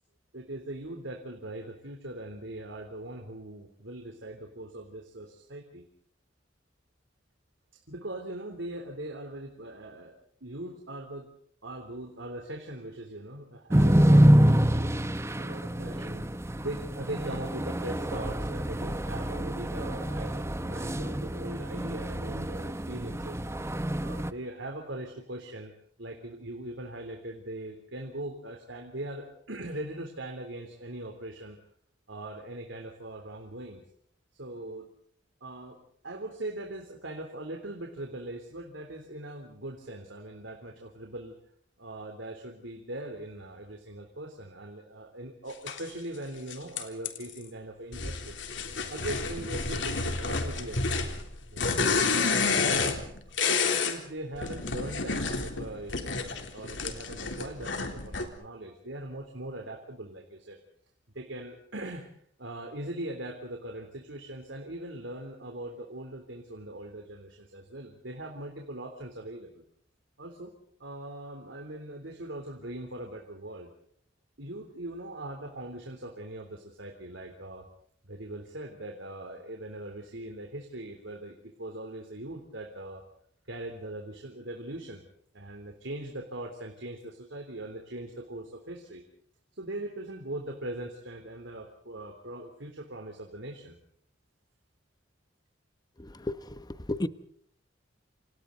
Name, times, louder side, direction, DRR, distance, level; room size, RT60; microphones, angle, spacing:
voice 1, 0.3-5.9 7.9-10.1 10.4-11.3 11.6-14.9 15.4-16.2 16.6-23.4 24.0-25.7 26.0-31.6 32.1-33.8 34.3-34.9 35.4-35.8 36.0-41.3 41.8-48.3 48.9-51.1 51.5-51.7 52.3-53.0 53.4-60.6 61.2-62.1 62.4-69.6 70.2-70.5 70.8-73.7 74.4-77.7 78.0-83.0 83.5-85.0 85.3-89.0 89.5-93.8, right 1 dB, 75° right, 3 dB, 3.6 m, -40 dB
sound 1, 13.7-24.3, right 1 dB, 15° right, 1.0 m, -26 dB
PS Skiff Building, 45.7-45.8 46.5-47.4 47.9-54.0 54.3-58.3, left 4 dB, 70° left, 3.5 m, -30 dB
voice 2, 96.0-97.1, left 1 dB, 20° left, 12 dB, 1.1 m, -34 dB
29.5 x 28.0 x 4.1 m, 0.64 s
head